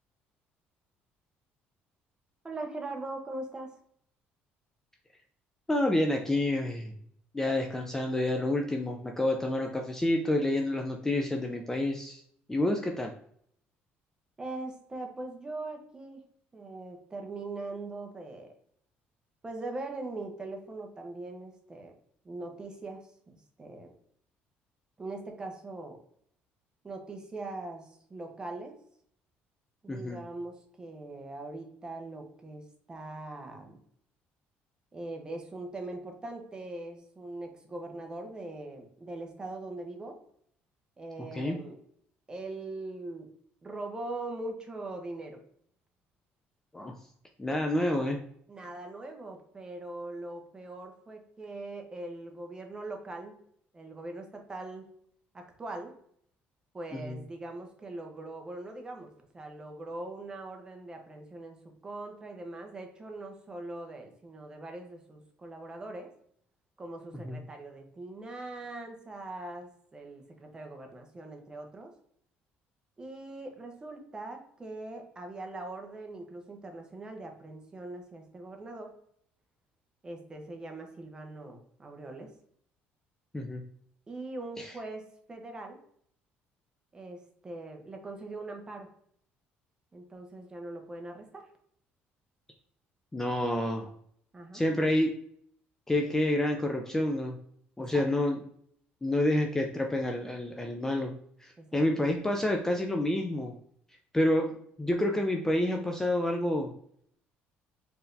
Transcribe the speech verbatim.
Hola Gerardo, ¿cómo estás? Ah, bien, aquí eh, ya descansando ya lo último. Me acabo de tomar un cafecito y leyendo las noticias de mi país. ¿Y vos qué tal? Este, pues yo aquí eh, terminando de, pues de ver en mi teléfono también, este, noticias, este, en este caso, noticias locales. Ujú. Digamos que ahorita lo que está, eh, es un tema importante, es un exgobernador de, del estado donde vivo. Ok. Em, Él robó mucho dinero. Nada nuevo, ¿eh? Nada nuevo, pero lo peor fue que el gobierno local, el gobierno estatal actual, pues Ujú. digamos que logró, bueno, no digamos, o sea, logró una orden de aprehensión en su contra y demás. De hecho, no solo de él, sino de varios de sus colaboradores, como su Ujú. secretario de Finanzas, el secretario de Gobernación, entre otros. Y resulta que había la orden incluso internacional de aprehensión hacia este gobernador. Este se llama Silvano Aureoles. Ujú. Y un juez federal este, le concedió un amparo. Entonces ya no lo pueden arrestar. No. Ajá, Siempre hay. Qué, qué gran corrupción, ¿no? O sea, exacto, no, no dejan que atrapen al, al, al malo. En mi exacto. país pasa casi lo mismo. Pero yo creo que en mi país ha pasado algo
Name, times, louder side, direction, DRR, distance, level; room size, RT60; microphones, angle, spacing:
voice 1, 2.4-3.7 14.4-16.2 16.5-18.5 19.4-21.9 22.2-23.9 25.0-26.0 26.8-28.7 29.8-33.8 34.9-40.2 41.0-41.8 42.3-43.3 43.6-45.4 48.5-53.4 53.7-54.9 55.3-55.9 56.7-59.1 59.3-61.6 61.8-66.1 66.8-71.9 73.0-78.9 80.0-82.3 84.1-85.8 86.9-88.9 89.9-91.5 94.3-94.6 97.8-98.0 101.6-101.8, right 2 dB, 20° right, 3 dB, 0.9 m, -41 dB
voice 2, 5.7-6.9 7.3-12.2 12.5-13.1 29.9-30.2 41.3-41.6 46.7-46.9 47.4-48.2 56.9-57.2 67.2-67.4 83.3-83.6 84.6-84.7 93.1-93.9 94.5-95.1 95.9-97.4 97.8-98.4 99.0-101.1 101.4-103.5 104.1-106.7, left 1 dB, 10° left, 3 dB, 0.4 m, -28 dB
4.5 x 3.3 x 2.6 m, 0.66 s
cardioid pair, 125°, 4 cm